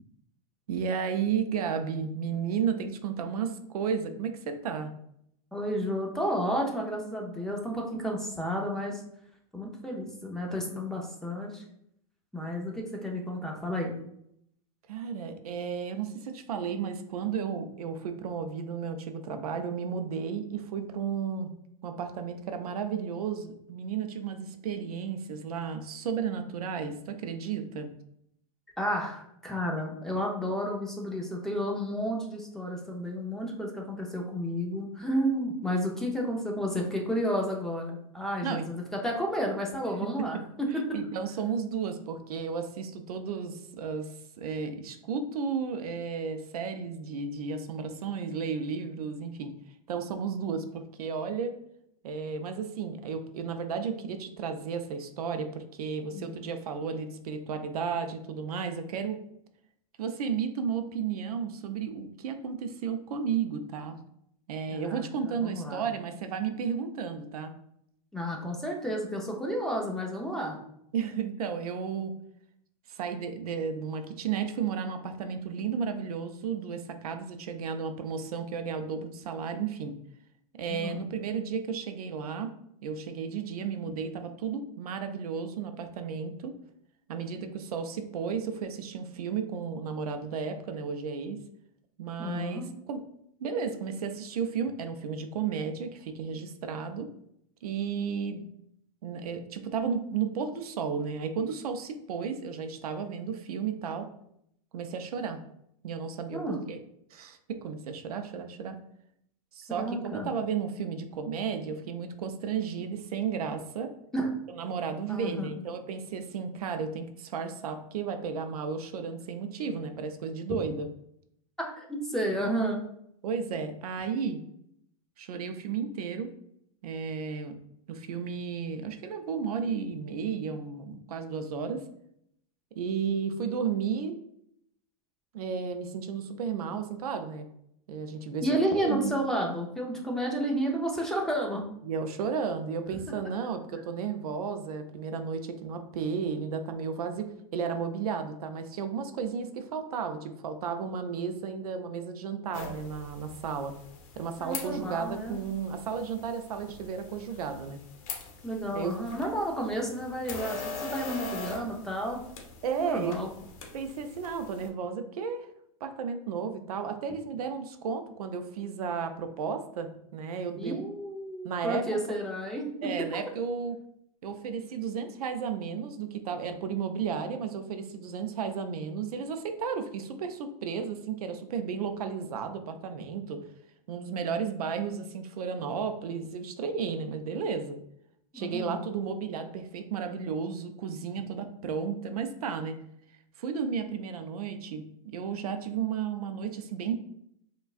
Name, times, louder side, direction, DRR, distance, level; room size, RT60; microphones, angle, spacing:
voice 1, 0.7-4.9 14.9-21.5 21.8-27.9 38.4-38.6 40.0-40.1 40.3-40.4 40.9-44.1 44.4-49.5 49.9-51.6 52.0-59.2 60.0-64.0 64.5-67.5 70.9-72.1 72.9-79.9 80.6-82.5 82.8-86.5 87.1-91.4 92.0-93.0 93.4-97.1 97.6-98.4 99.0-104.1 104.7-105.4 105.8-106.8 107.1-108.8 109.5-113.9 114.5-120.9 123.2-124.4 125.2-126.3 126.8-127.6 127.9-131.8 132.8-134.1 135.3-137.5 137.9-138.5 138.7-139.1 141.8-153.7 154.2-157.8 158.7-158.9 162.6-163.2 163.7-165.5 165.8-170.8 171.4-172.2 172.8-173.8 174.2-183.4 183.9-187.8 188.3-192.8 193.4-194.8 195.1-196.9, right 6 dB, 80° right, 7 dB, 0.5 m, -33 dB
voice 2, 5.5-9.0 9.5-11.6 12.3-13.9 28.8-40.8 56.1-56.3 64.7-65.8 68.1-70.6 80.7-81.1 92.2-92.6 106.3-106.6 109.7-110.3 114.1-114.3 115.1-115.6 121.6-122.8 138.4-141.6 154.4-155.4 158.4-162.2 162.8-163.3 170.6-173.1 188.3-188.9, equal, ahead, -1 dB, 0.6 m, -31 dB
sound 1, 152.5-164.7, left 4 dB, 60° left, 0.8 m, -42 dB
4.5 x 2.3 x 2.4 m, 0.73 s
hypercardioid pair, 125°, 19 cm